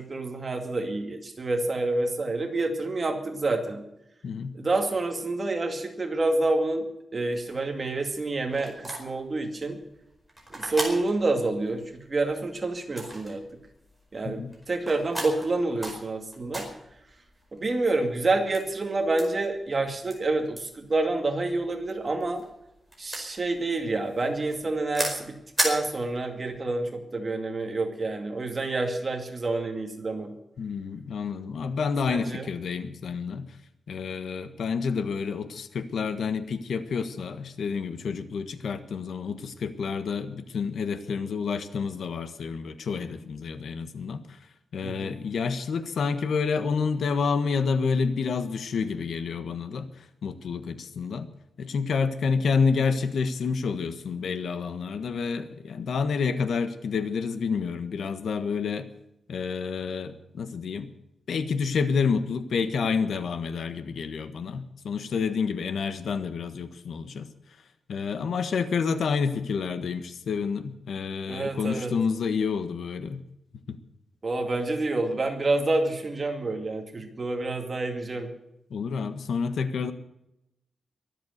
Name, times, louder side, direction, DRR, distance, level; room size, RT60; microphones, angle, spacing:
voice 1, 0.0-3.8 4.5-6.9 7.1-9.8 10.5-13.4 14.1-16.7 17.5-22.4 23.0-25.4 25.6-30.3 32.1-32.5 44.8-45.2 71.3-71.9 74.2-78.3, right 2 dB, 30° right, 4 dB, 2.4 m, -28 dB
voice 2, 4.2-4.6 14.2-14.5 30.6-33.6 33.9-44.4 44.7-51.3 51.6-58.9 59.3-60.9 61.3-67.3 67.9-73.2 73.7-73.8 78.7-79.9, left 5 dB, 85° left, 10 dB, 1.5 m, -29 dB
sound 1, 7.3-26.6, right 1 dB, ahead, 4.8 m, -37 dB
23.0 x 8.4 x 6.6 m, 0.84 s
wide cardioid pair, 170°, 0 cm